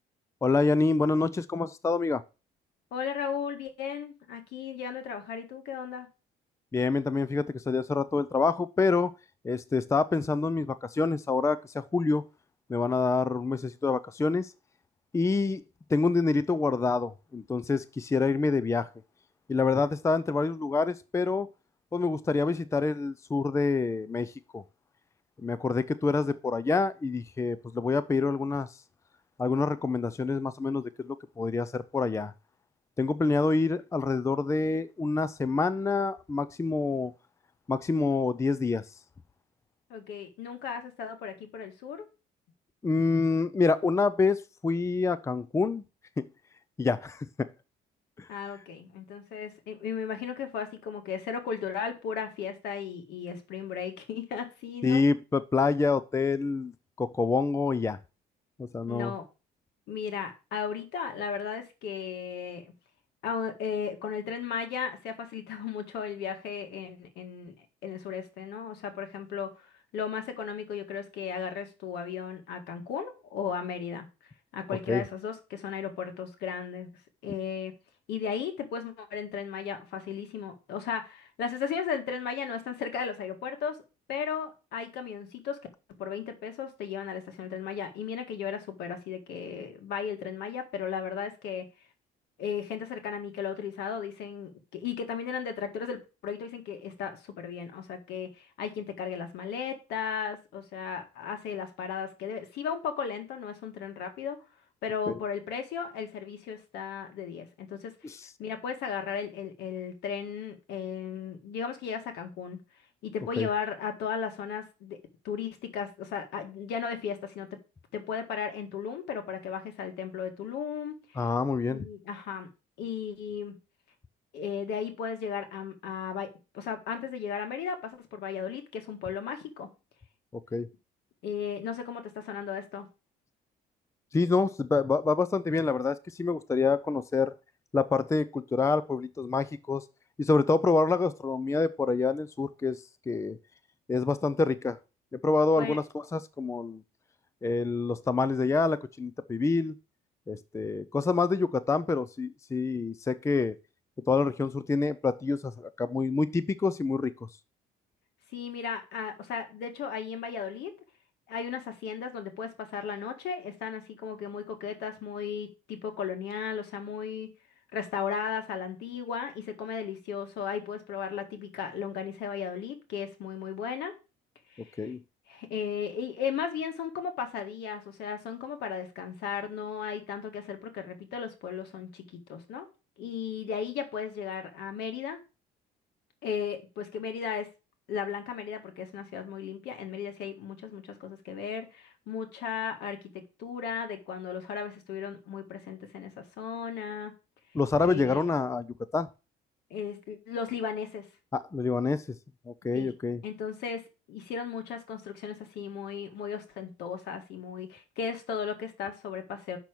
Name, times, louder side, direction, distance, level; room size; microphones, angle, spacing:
voice 1, 0.4-2.2 6.7-9.1 9.4-12.2 12.7-14.5 15.1-15.6 15.9-18.9 19.5-21.5 21.9-24.6 25.4-28.8 29.4-32.3 33.0-37.1 37.7-38.8 42.8-45.8 46.2-46.3 46.8-47.5 48.2-48.3 54.8-56.7 57.0-58.0 58.6-59.1 74.9-75.0 105.1-105.2 108.0-108.3 113.4-113.5 121.2-121.9 130.5-130.7 134.1-137.3 137.7-139.8 140.2-143.4 143.9-144.8 145.1-146.8 147.4-149.7 150.3-153.5 154.1-157.1 174.8-175.0 197.5-199.1 201.3-202.2 202.5-203.2, left 4 dB, 15° left, 0.5 m, -27 dB
voice 2, 2.9-6.1 39.9-42.1 48.3-55.0 58.9-59.2 59.9-62.6 63.2-67.5 67.8-74.1 74.5-76.9 77.2-77.7 78.1-83.8 84.1-85.6 86.0-91.7 92.4-104.4 104.8-108.1 108.4-112.6 113.0-115.0 115.2-117.6 117.9-121.2 121.7-122.5 122.8-123.6 124.3-129.7 131.2-132.9 145.6-145.8 158.3-160.7 161.3-167.3 167.7-173.9 174.5-174.9 175.3-182.7 183.0-185.2 186.2-187.5 187.9-197.1 197.8-198.3 199.7-201.1 202.7-202.9 203.2-203.8 204.1-209.6, left 7 dB, 80° left, 1.9 m, -35 dB
6.0 x 6.0 x 6.9 m
cardioid pair, 110°, 17 cm